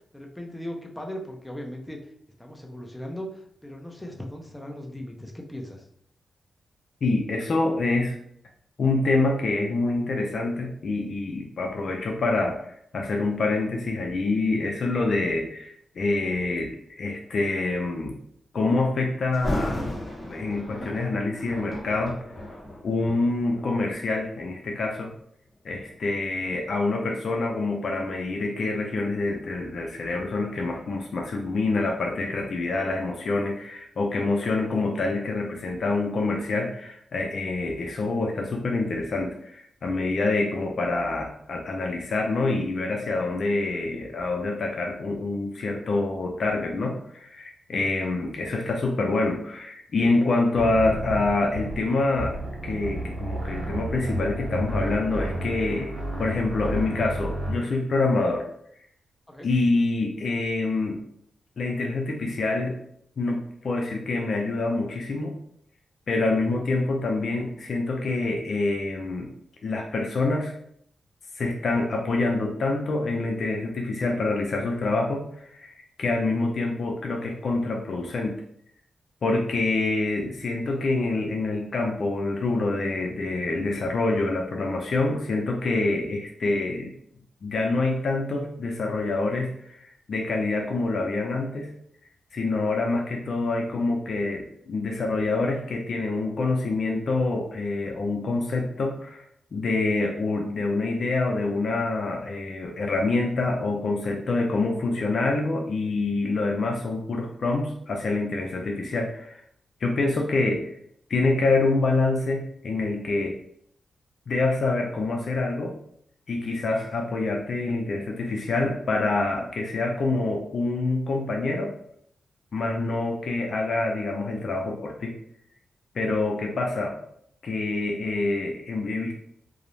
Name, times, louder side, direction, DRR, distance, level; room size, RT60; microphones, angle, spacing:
voice 1, 0.1-2.0 2.4-5.8 59.3-59.5, equal, 15° left, 1 dB, 0.6 m, -38 dB
voice 2, 7.0-8.2 8.8-16.7 17.0-18.2 18.5-19.8 20.3-22.2 22.8-25.1 25.6-52.4 52.6-58.4 59.4-61.0 61.6-62.8 63.2-65.3 66.1-69.3 69.6-70.5 71.4-78.4 79.2-86.9 87.4-91.7 92.3-99.2 99.5-109.4 109.8-110.7 111.1-113.4 114.3-115.7 116.3-121.7 122.5-125.1 125.9-127.0 127.4-129.1, left 3 dB, 65° left, 1 dB, 0.4 m, -26 dB
Thunder, 19.3-24.3 25.0-25.2 25.8-28.6 29.0-29.1, left 1 dB, 30° left, 1.2 m, -35 dB
sound 1, 50.5-57.5, right 1 dB, 75° right, 0.8 m, -32 dB
2.4 x 2.0 x 3.0 m, 0.68 s
cardioid pair, 50°, 0 cm